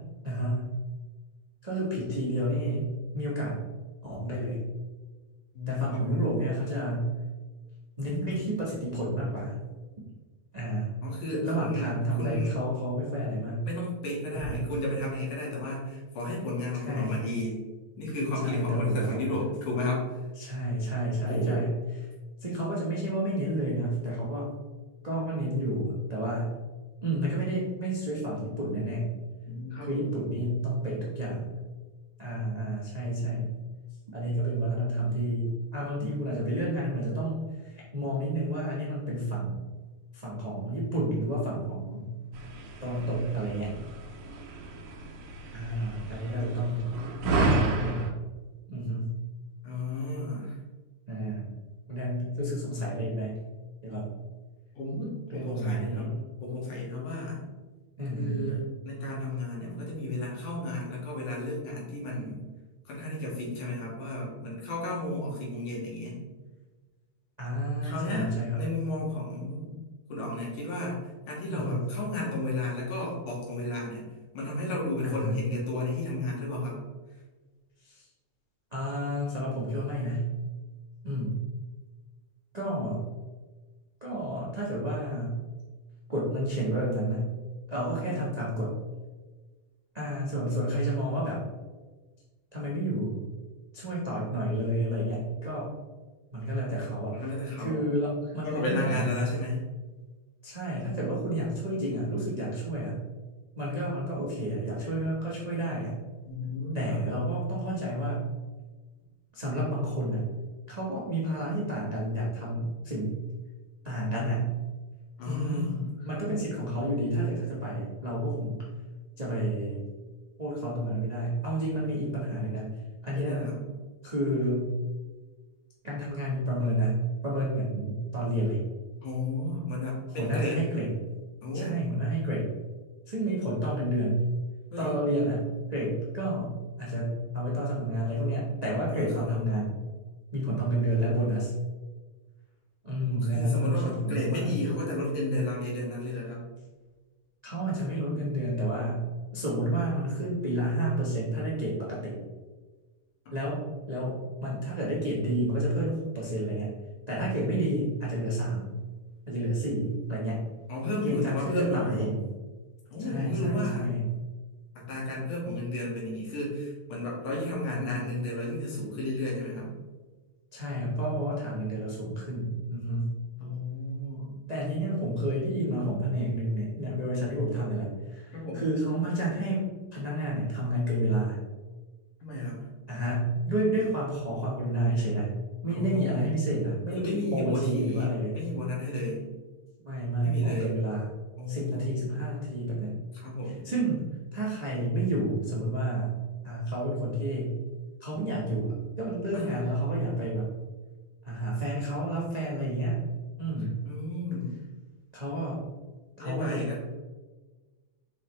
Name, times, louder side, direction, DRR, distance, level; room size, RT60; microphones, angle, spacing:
voice 1, 0.2-0.7 1.6-2.9 3.1-3.6 4.0-4.7 5.7-7.1 8.0-9.6 10.5-10.9 11.4-13.6 14.3-14.7 16.8-17.2 18.4-19.4 20.4-21.8 22.4-24.5 25.0-26.5 27.0-29.1 29.8-31.4 32.2-33.5 34.1-39.6 40.1-42.1 42.8-43.7 45.5-46.9 47.2-48.1 48.7-49.1 51.1-51.5 51.9-53.4 53.8-54.1 55.3-56.1 58.0-58.6 67.4-68.6 71.5-71.8 75.0-75.4 77.8-78.0 78.7-80.3 81.0-81.4 82.5-83.0 84.0-85.4 86.1-87.3 87.7-88.8 89.9-91.4 92.5-93.2 93.7-95.7 96.3-97.3 97.6-99.3 100.4-103.0 103.6-106.0 106.7-108.3 109.3-110.3 110.7-113.1 113.8-114.5 115.2-115.7 116.0-118.6 119.2-119.8 120.4-123.5 124.0-124.7 125.8-128.6 130.2-130.9 131.5-132.5 133.1-134.2 134.8-139.8 140.3-141.5 142.8-144.6 147.4-149.0 149.3-152.2 153.3-153.6 153.9-156.7 157.1-158.7 159.3-160.5 161.0-162.2 163.0-164.1 170.5-173.1 174.5-181.4 182.9-185.3 185.6-188.4 189.8-191.1 191.5-193.0 193.4-196.1 196.4-197.6 198.0-200.5 201.2-203.0 203.4-203.8 205.1-205.6 206.2-206.7, right 1 dB, 65° right, -6 dB, 0.4 m, -30 dB
voice 2, 5.5-6.3 11.0-12.6 13.6-17.6 18.0-20.2 21.3-21.6 29.5-30.1 49.6-50.6 54.7-57.4 58.1-62.4 62.8-66.2 67.8-69.7 70.1-74.1 74.3-76.8 87.8-88.2 97.1-97.9 98.2-99.6 106.3-107.3 115.2-116.4 123.1-123.6 129.0-130.6 131.4-131.8 134.7-135.0 138.9-139.4 143.0-146.5 153.3-153.5 160.7-162.1 162.9-163.9 164.8-169.8 173.4-174.3 178.3-178.6 182.2-182.7 185.7-186.4 187.0-189.2 190.2-190.8 191.4-192.0 193.1-193.6 199.3-199.7 203.9-204.6 206.2-206.9, left 2 dB, 80° left, -4 dB, 3.4 m, -33 dB
sound 1, 42.3-48.1, right 2 dB, 85° right, 2.4 m, -32 dB
6.5 x 5.6 x 3.2 m, 1.3 s
omnidirectional pair, 3.5 m